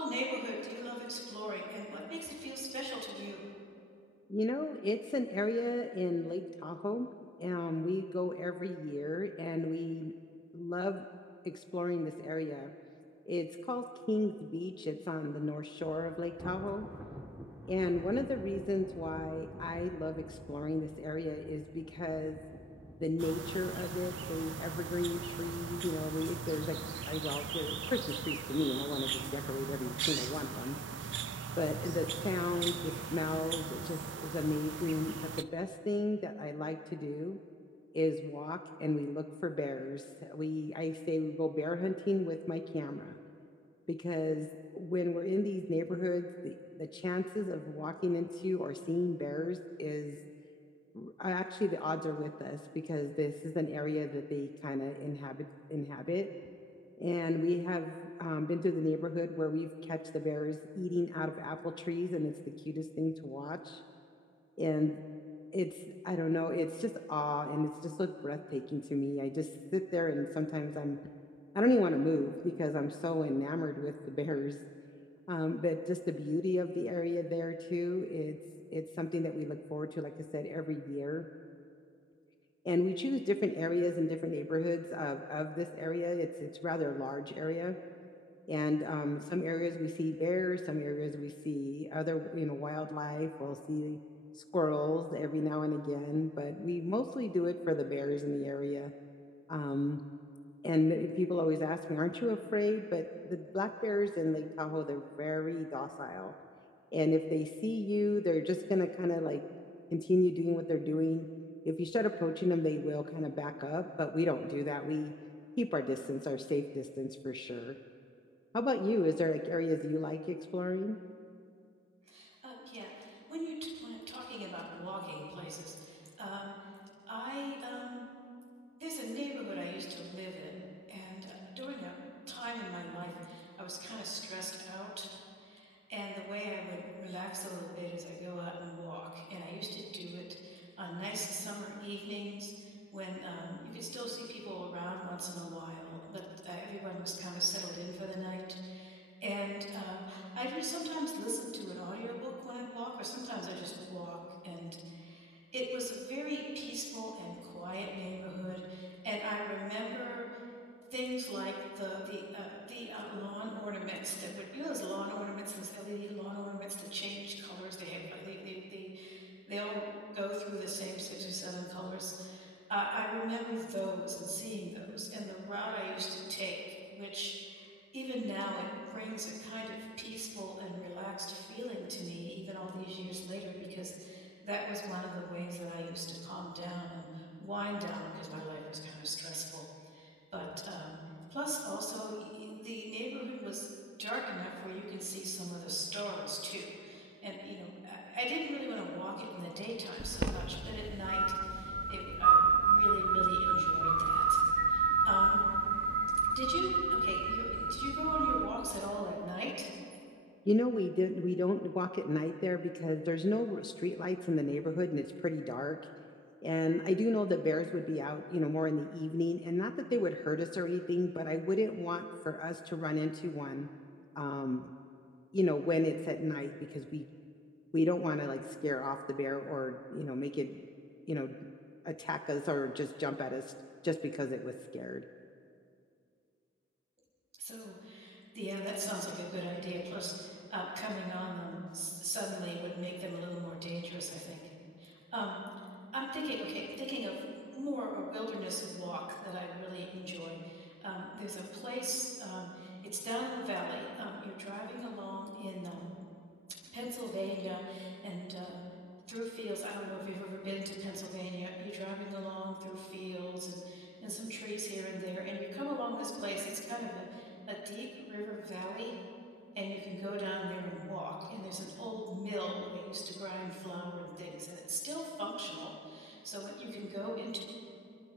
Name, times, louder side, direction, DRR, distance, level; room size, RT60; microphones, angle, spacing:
voice 1, 0.0-3.5 122.1-126.8 127.1-128.0 128.8-130.6 130.9-131.9 132.3-154.2 154.4-160.5 160.9-176.6 176.9-191.0 191.3-193.7 194.0-204.4 204.7-205.4 206.3-206.7 207.0-209.7 237.4-244.4 244.8-247.2 247.5-252.8 253.0-255.9 256.7-258.6 259.1-268.9 269.5-277.4, equal, 35° right, -2 dB, 5.7 m, -40 dB
voice 2, 4.3-7.1 7.4-10.1 10.5-11.1 11.4-12.7 13.3-16.9 17.6-22.4 23.0-26.8 27.1-30.8 31.6-37.4 37.9-43.2 43.9-44.5 44.7-50.2 50.9-56.3 57.0-62.3 62.7-63.8 64.6-65.0 65.5-65.8 66.0-71.0 71.5-74.6 75.3-78.4 78.7-81.3 82.6-87.8 88.5-94.0 94.4-98.9 99.5-100.0 100.6-106.3 106.9-109.4 109.9-111.3 111.7-115.1 115.6-117.8 118.5-121.0 210.5-215.8 216.4-223.7 224.2-224.7 225.3-227.1 227.7-230.6 231.1-231.4 231.8-233.5 233.8-235.0, left 2 dB, 25° left, 7 dB, 0.5 m, -34 dB
Thunder, 15.8-29.1 29.5-29.8 30.2-30.3 31.1-31.7, equal, 10° right, 2.1 m, -50 dB
sound 1, 23.2-35.4, right 7 dB, 75° right, 0.5 m, -39 dB
sound 2, 200.0-208.5, right 5 dB, 55° right, 1.2 m, -29 dB
28.0 x 22.5 x 4.6 m, 2.5 s
head